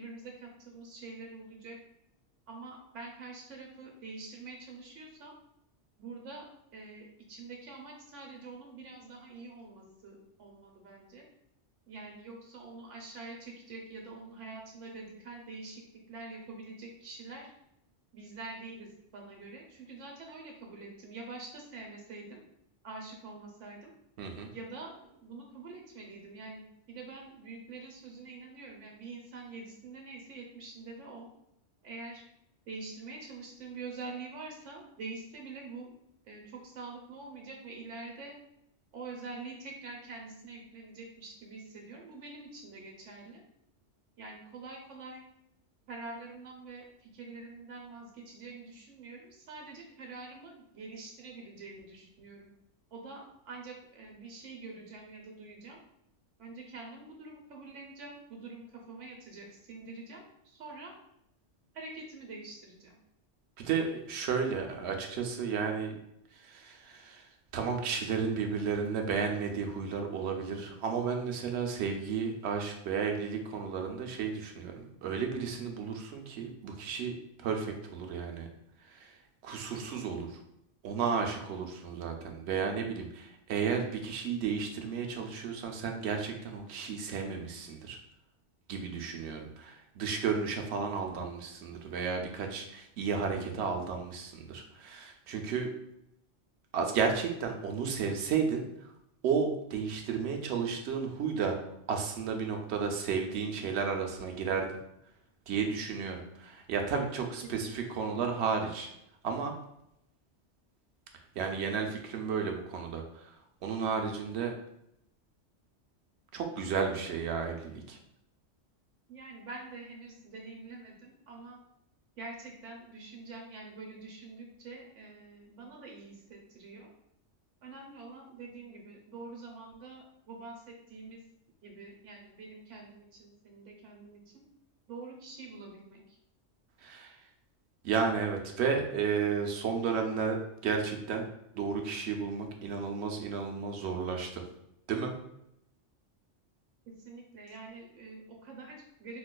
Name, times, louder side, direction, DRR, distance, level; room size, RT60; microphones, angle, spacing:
voice 1, 0.0-1.8 2.5-5.3 6.0-6.5 6.7-11.2 11.9-15.8 16.1-17.5 18.1-22.4 22.8-23.9 24.5-31.3 31.8-32.2 32.7-35.9 36.2-38.4 38.9-43.4 44.2-45.2 45.9-52.5 52.9-55.8 56.4-61.0 61.7-63.0 107.4-108.1 119.1-121.6 122.2-126.9 127.6-131.2 131.6-134.4 134.9-136.2 146.8-149.2, right 3 dB, 85° right, 0 dB, 1.1 m, -46 dB
voice 2, 24.2-24.5 63.6-65.9 66.3-78.5 78.9-79.1 79.4-80.4 80.8-88.0 88.7-95.7 96.7-98.7 99.2-101.6 101.9-104.7 105.5-108.9 109.2-109.5 111.4-113.3 113.6-114.5 116.3-118.0 136.8-137.2 137.8-140.4 140.6-141.2 141.5-144.4 144.9-145.1, right 6 dB, 70° right, 3 dB, 0.8 m, -33 dB
4.3 x 2.3 x 2.2 m, 0.78 s
omnidirectional pair, 1.2 m